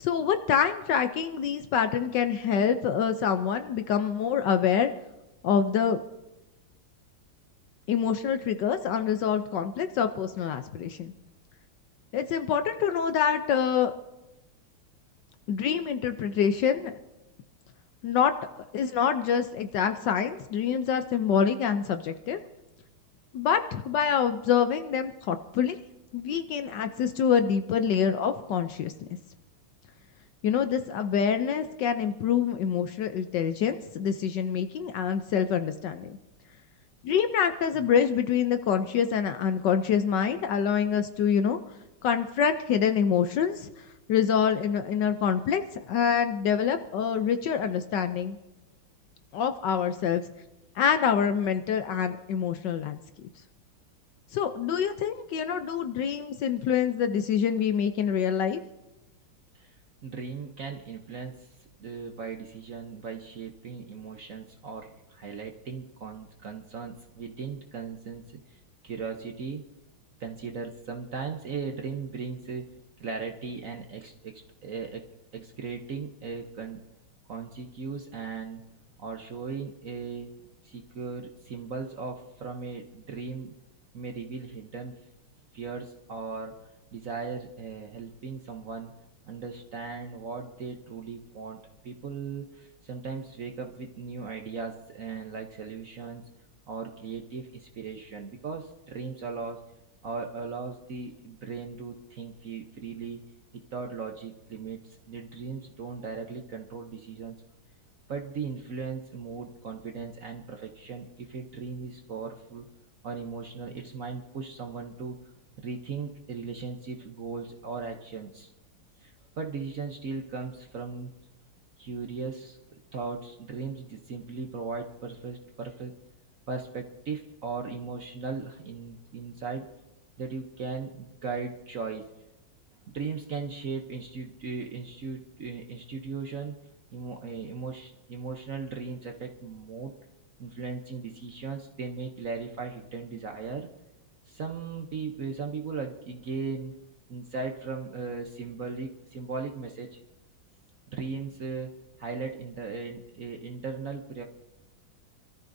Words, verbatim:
So, over time, tracking these patterns can help uh, someone become more aware of the emotional triggers, unresolved conflicts, or personal aspiration. It's important to know that uh, dream interpretation not is not just exact science. Dreams are symbolic and subjective, but by observing them thoughtfully, we gain access to a deeper layer of consciousness. You know, this awareness can improve emotional intelligence, decision making, and self understanding. Dream act as a bridge between the conscious and unconscious mind, allowing us to, you know, confront hidden emotions, resolve inner, inner conflicts, and develop a richer understanding of ourselves and our mental and emotional landscapes. So, do you think, you know, do dreams influence the decision we make in real life? Dream can influence uh, by decision by shaping emotions or highlighting con- concerns we didn't consensus curiosity consider. Sometimes a dream brings uh, clarity and ex- ex- uh, ex- excreting a con- consequence and or showing a secure symbols of from a dream may reveal hidden fears or desires, uh, helping someone understand what they truly want. People sometimes wake up with new ideas and like solutions or creative inspiration because dreams allows or allows the brain to think fe- freely without logic limits. The dreams don't directly control decisions, but the influence mood, confidence, and perfection. If a dream is powerful or emotional, its might push someone to rethink relationships, goals, or actions. But decision still comes from curious thoughts. Dreams just simply provide perfect, perfect perspective or emotional in, insight that you can guide choice. Dreams can shape institu- institu- institution. Emo- eh, emotion, emotional dreams affect mood, influencing decisions. They may clarify hidden desire. Some people, some people ag- gain insight from uh, symbolic symbolic message. Dreams uh, highlight inter- uh, internal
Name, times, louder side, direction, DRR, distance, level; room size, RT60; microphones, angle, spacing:
voice 1, 0.0-4.9 5.4-6.0 7.9-11.1 12.1-13.9 15.5-16.9 18.0-18.3 18.7-22.4 23.3-25.8 26.1-28.9 30.4-36.2 37.0-41.6 42.0-45.6 45.9-48.4 49.3-50.2 50.8-53.0 54.3-58.6, left 7 dB, 70° left, 9 dB, 1.2 m, -26 dB
voice 2, 60.0-61.5 61.8-69.6 70.2-72.7 73.0-75.0 75.3-76.8 77.3-78.6 79.0-80.4 80.6-83.5 83.9-84.9 85.5-86.5 86.9-88.9 89.3-91.6 91.8-96.2 96.7-99.6 100.0-103.2 103.7-104.8 105.1-107.4 108.1-112.6 113.0-115.2 115.6-118.5 119.0-121.1 121.8-125.9 126.5-129.7 130.2-132.1 132.9-136.5 136.9-139.9 140.4-143.7 144.3-146.7 147.1-150.0 150.9-151.7 152.0-154.2, right 5 dB, 55° right, 3 dB, 1.0 m, -37 dB
26.5 x 13.5 x 2.7 m, 0.99 s
omnidirectional pair, 2.3 m